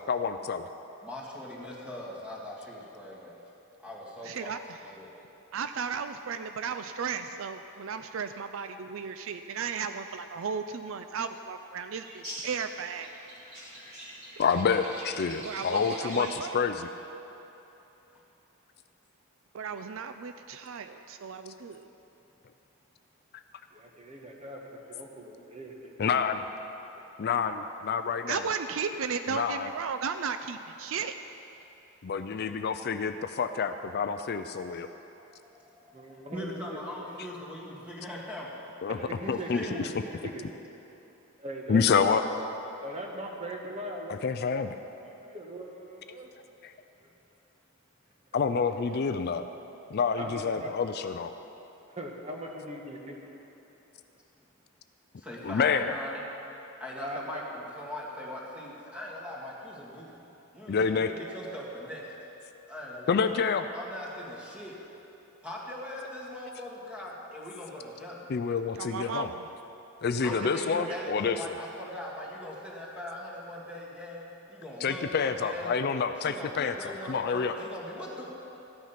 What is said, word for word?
I want to tell her. My shorty missed hers. I thought she was pregnant. I was so shit. I, I thought I was pregnant, but I was stressed. So when I'm stressed, my body do weird shit. And I didn't have one for like a whole two months. I was walking around this bitch terrified. I bet. Shit. A whole two months is crazy. But I was not with the child, so I was good. None. None. Not right now. I wasn't keeping it, don't nah. get me wrong. I'm not keeping shit. But you need to go figure it the fuck out, because I don't feel so well. I'm going to tell you, I'm good for you to figure that out. You said what? I can't find it. I don't know if he did or not. No, he just had the other shirt on. Man. I know that Mike from someone say what things. I ain't gonna lie, Mike, you's a dude. Yeah, Nate. Get your stuff for next. Come here, Cal. I'm not sitting the shit. Pop your ass in this motherfucker's car, and we gonna go together. He will once he get home. It's either this one or this one. Take your pants off. I ain't gonna know. Take your pants off. Come on, hurry up.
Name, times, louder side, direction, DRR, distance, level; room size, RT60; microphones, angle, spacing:
voice 1, 0.1-0.7 14.4-16.9 26.0-26.4 27.2-28.4 29.3-29.7 32.0-34.9 38.8-39.0 39.3-39.6 41.7-42.2 44.2-44.8 46.6-46.7 48.3-49.5 49.9-51.3 55.4-56.0 60.7-61.1 63.1-63.7 68.3-69.3 70.0-71.4 74.8-76.7 77.1-77.5, left 6 dB, 50° left, 9 dB, 0.4 m, -28 dB
voice 2, 1.0-3.3 3.8-4.5 4.8-5.1 32.4-32.5 34.6-38.5 39.5-39.7 55.2-56.2 56.8-60.3 60.5-62.1 62.7-63.4 63.7-64.7 65.4-68.2 70.2-75.8 76.2-78.3, left 1 dB, 5° right, -5 dB, 2.2 m, -41 dB
voice 3, 4.2-4.9 5.5-13.1 15.4-16.7 19.5-21.9 28.3-31.1 68.7-69.5, right 6 dB, 65° right, 9 dB, 0.4 m, -35 dB
sound 1, 12.0-16.5, equal, 50° right, 3.6 m, -44 dB
voice 4, 23.7-26.3 35.9-36.8 38.9-40.5 41.4-42.2 42.8-44.3 45.0-46.3 47.0-47.1 50.2-50.7 51.9-53.2 57.0-57.4 70.2-71.0, right 1 dB, 30° right, 0 dB, 1.3 m, -40 dB
14.0 x 9.3 x 5.8 m, 3.0 s
head